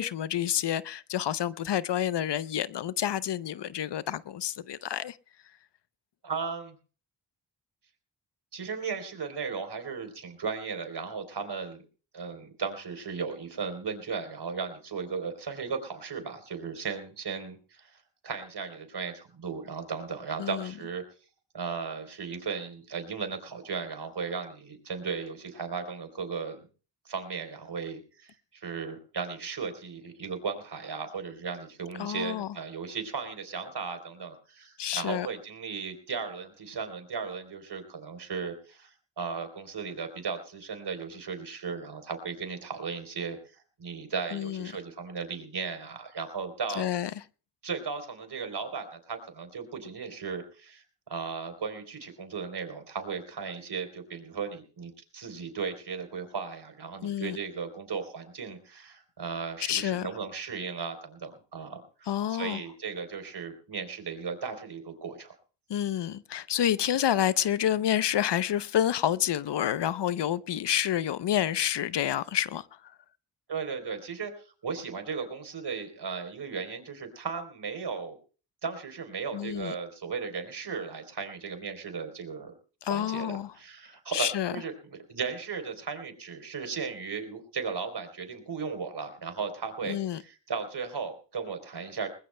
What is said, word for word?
什么这些就好像不太专业的人也能加进你们这个大公司里来？嗯。其实面试的内容还是挺专业的，然后他们，嗯，当时是有一份问卷，然后让你做一个算是一个考试吧，就是先先看一下你的专业程度，然后等等。然后当嗯。时，呃，是一份，呃，英文的考卷，然后会让你针对游戏开发中的各个方面，然后会是让你设计一个关卡呀，或者是让你提供一些，哦。呃，游戏创意的想法啊等等。然后是。会经历第二轮、第三轮，第二轮就是可能是，呃，公司里的比较资深的游戏设计师，然后他会跟你讨论一些你在游戏设嗯。计方面的理念啊。然后到对。最高层的这个老板呢，他可能就不仅仅是，呃，关于具体工作的内容，他会看一些就比如说你你自己对职业的规划呀，然后你对嗯。这个工作环境，呃，是不是是。能不能适应啊等等，啊。所以哦。这个就是面试的一个大致的一个过程。嗯，所以听下来，其实这个面试还是分好几轮儿，然后有笔试、有面试这样是吗？对对对，其实我喜欢这个公司的，呃，一个原因就是它没有当时是没有这嗯。个所谓的人事来参与这个面试的这个环节的。哦，后呃，就是。是人事的参与只是限于如这个老板决定雇佣我了，然后他会嗯。到最后跟我谈一下儿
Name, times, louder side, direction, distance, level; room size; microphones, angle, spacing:
voice 1, 0.0-5.2 20.4-20.7 32.0-32.5 34.8-35.3 44.3-44.7 46.8-47.1 57.0-57.4 59.6-60.1 62.1-62.6 65.7-72.6 79.3-79.7 82.8-83.5 84.1-84.5 89.9-90.2, left 10 dB, 60° left, 0.7 m, -29 dB
voice 2, 6.2-6.8 8.5-11.8 12.1-21.0 21.5-26.7 27.1-46.9 47.6-65.4 73.5-74.3 74.6-78.2 78.6-82.5 82.8-92.1, right 5 dB, 55° right, 3.8 m, -36 dB
21.0 x 20.0 x 2.2 m
supercardioid pair, 50°, 47 cm